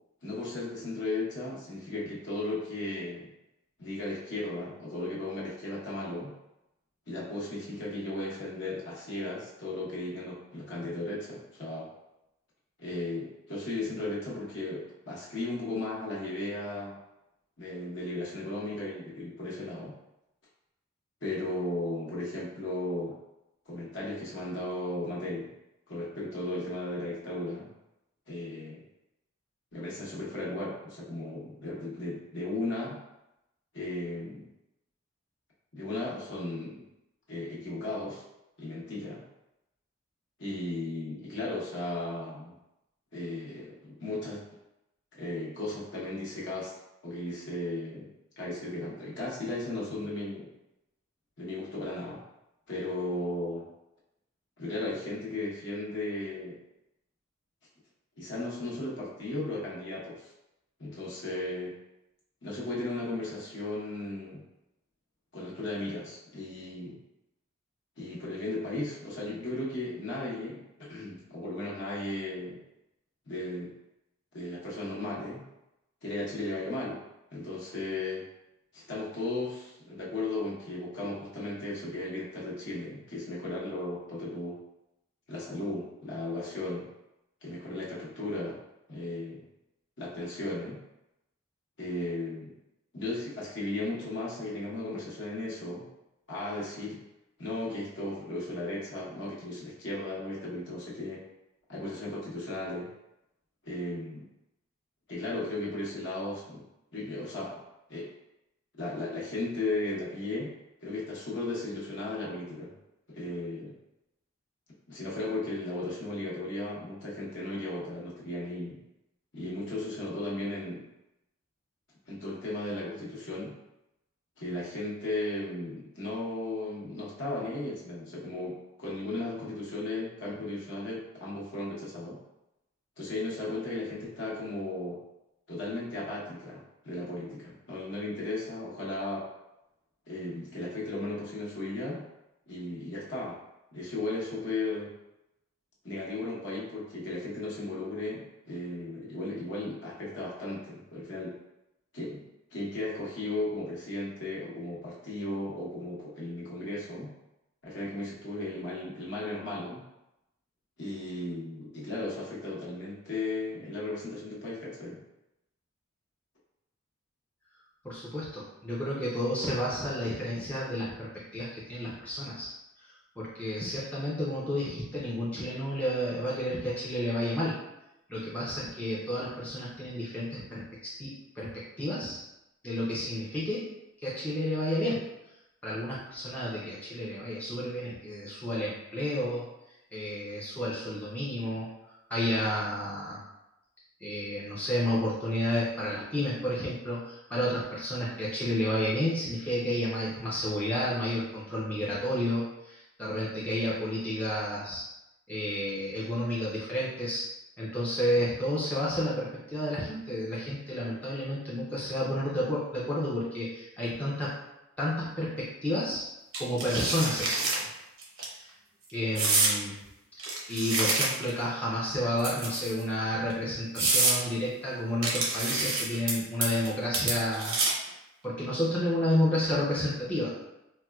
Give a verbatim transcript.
No por ser de centro derecha significa que todo lo que diga la izquierda o todo lo que proponga la izquierda está malo. Y tampoco significa que yo voy a defender a ciegas todo lo que digan los, los candidatos de derecha. O sea, eh, yo soy de centro derecha porque ascribo un poco más a las ideas de, de liberación económica y, y por ese lado. Pero, por ejemplo, comentarios que se me han dado, Matei, con respecto a todo el tema de la dictadura, eh, me parecen súper fuera de lugar. O sea, como de, de- de- de una, eh, de una son eh, equivocados y mentira. Y, y claro, o sea, eh, muchas eh, cosas también dice Kast o que dice Kaiser, que tam- Kast y Kaiser no son de mi, de mi gusto para nada. Pero, pero claro, hay gente que defiende, quizás no, son- no solo el partido, pero a candidatos. Entonces, no se puede tener una conversación con altura de miras y, y por el bien del país. O sea, yo, yo creo que nadie, o por lo menos nadie de, de las personas normales, quiere que a Chile le vaya mal. Entonces, si estamos todos de acuerdo con que buscamos justamente eso, que es el bienestar de Chile, que es mejorar los, ponte tú, la salud, la educación, que mejorar la infraestructura, eh, las pensiones, eh, yo as- ascribiría mucho más a que tengamos una conversación en eso, a decir, no, que esto lo hizo la derecha, no, que esto lo hizo la izquierda, no, que este proyecto no sé qué, acusaciones constitucionales. Eh, y claro, creo que por ese lado, yo- yo- o sea, eh, la, la- la gente de, de a pie creo que está súper desilusionada de la política. Eh, si no fuera porque la votación es obligatoria, mucha gente no iría a votar, no estarían ahí. Y mucho eso se notó también en, en todo el tema de la Constitución, que la gente mm, no, no estaba ni ahí al final. O sea, como con ninguna de las dos constituciones, cambios constitucionales, ambos fueron rechazados. Entonces ahí uno se da cuenta que la gente está como totalmente apática de la política. No, no le interesa, ojalá eh, que le afecte lo menos posible en su vida y, y ya está. Eso igual es súper negativo para un país porque que la gente no se involucre eh, igual, igual afecta bastante. Porque al final, ¿quién, quién queda escogido como presidente o como partido o como co- en el Congreso? Al final, como dices tú, es el mal, el mal menos malo. Y, y claro, eso afecta totalmente en la representación del país, ¿cachai? Por supuesto, yo creo que todo se basa en la diferencia de las perspectivas que tienen las personas, porque ciertamente, como tú dijiste, ningún chileno le va a querer que a Chile le vaya mal. Lo que pasa es que todas las personas tienen diferentes perspecti- perspectivas de lo que signifique que a Chile le vaya bien. Para algunas personas de que a Chile le vaya súper bien es que suba el empleo, eh, suba el sueldo mínimo, haya eh, no sé, más oportunidades para las pymes, por ejemplo. Para otras personas que a Chile le vaya bien, significa que haya más, más seguridad, mayor control migratorio, de repente que haya políticas eh, económicas diferentes. Entonces, todo se basa en la perspectiva de la gente. La gente lamentablemente nunca se va a poner de, acuer- de acuerdo porque hay tantas, tantas perspectivas como personas existen. Em, y por ejemplo, acá jamás se va a dar, no sé, una representación directa como en otros países que tienen una democracia, porque nosotros tenemos una democracia representativa.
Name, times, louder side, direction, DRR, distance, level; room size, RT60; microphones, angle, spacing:
voice 1, 0.2-3.3 3.8-6.3 7.1-11.9 12.8-17.0 17.6-19.9 21.2-23.2 23.7-25.5 25.9-27.7 28.3-28.9 29.7-33.0 33.7-34.5 35.7-36.8 37.3-38.2 38.6-39.2 40.4-42.5 43.1-44.4 45.2-46.7 47.0-50.5 51.4-52.2 52.7-53.7 54.6-56.6 58.2-60.3 60.8-61.7 62.4-64.4 65.3-67.0 68.0-72.6 73.3-73.7 74.3-75.4 76.0-77.0 77.3-78.2 78.7-84.6 85.3-86.9 87.4-88.6 88.9-89.4 90.0-90.8 91.8-92.5 92.9-95.9 96.3-97.0 97.4-101.2 101.7-102.9 103.6-104.2 105.1-106.6 106.9-107.6 107.9-108.1 108.8-110.5 110.8-112.7 113.1-113.7 114.9-118.8 119.3-120.9 122.1-123.6 124.4-132.2 133.0-135.0 135.5-139.2 140.1-142.1 142.5-143.4 143.7-144.9 145.8-151.3 151.9-152.2 152.5-157.1 157.6-159.8 160.8-165.0, left 2 dB, 60° left, -6 dB, 0.9 m, -35 dB
voice 2, 167.8-172.5 172.8-177.5 178.1-182.2 182.6-183.6 184.0-185.0 185.6-189.4 189.9-191.7 192.1-193.2 194.0-204.8 205.3-207.2 207.6-214.3 214.8-216.1 216.3-217.6 218.3-218.5 218.9-219.7 220.5-227.9 228.2-230.3, left 1 dB, 10° left, -8 dB, 0.5 m, -31 dB
sound 1, 216.3-217.6 218.0-218.3 219.2-219.6 220.2-221.4 222.2-222.8 223.3-223.4 223.8-224.2 225.0-226.1 226.4-226.7 226.9-227.9, right 3 dB, 85° right, 0.8 m, -27 dB
4.2 x 2.2 x 2.3 m, 0.89 s
head